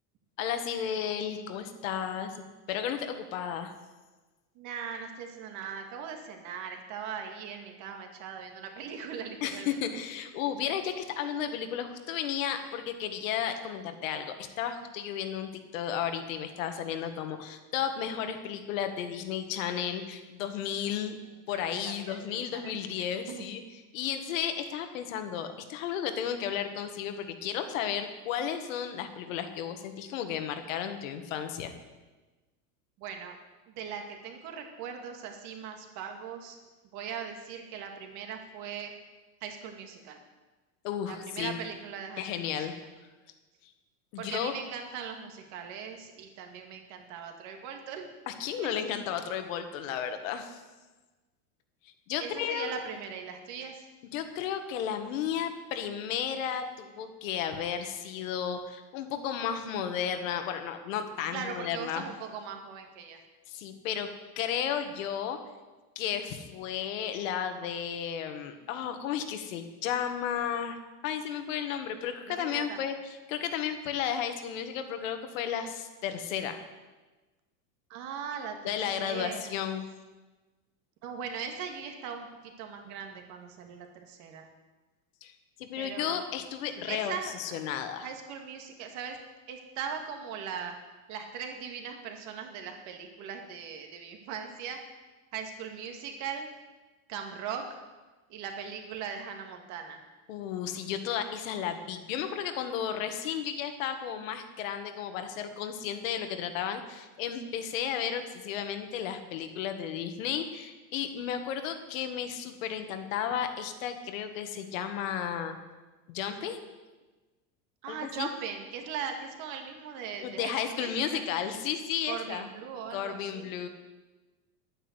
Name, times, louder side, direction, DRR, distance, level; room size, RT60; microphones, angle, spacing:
voice 1, 0.4-2.4 2.7-3.7 9.4-21.2 21.5-23.6 23.9-31.7 40.8-41.6 42.2-42.7 44.1-44.5 48.3-50.6 52.1-52.8 54.1-62.0 63.5-64.1 64.4-65.4 65.9-76.6 78.6-79.9 85.2-85.3 85.6-88.1 100.3-115.5 116.1-116.6 117.9-118.3 120.2-122.5 122.9-123.7, left 9 dB, 60° left, 7 dB, 1.7 m, -33 dB
voice 2, 4.6-9.8 21.5-23.5 33.0-33.4 33.7-36.6 36.9-38.9 39.4-40.2 41.1-42.3 44.2-48.1 48.6-48.7 52.2-53.9 61.3-63.2 72.3-72.8 77.9-79.5 81.0-82.3 82.6-84.5 85.8-86.2 86.9-87.3 88.0-89.2 89.5-90.8 91.1-94.8 95.3-96.5 97.1-97.8 98.3-100.0 117.8-121.2 122.1-123.5, right 7 dB, 40° right, 4 dB, 2.1 m, -39 dB
11.0 x 9.6 x 8.1 m, 1.2 s
supercardioid pair, 160°, 43 cm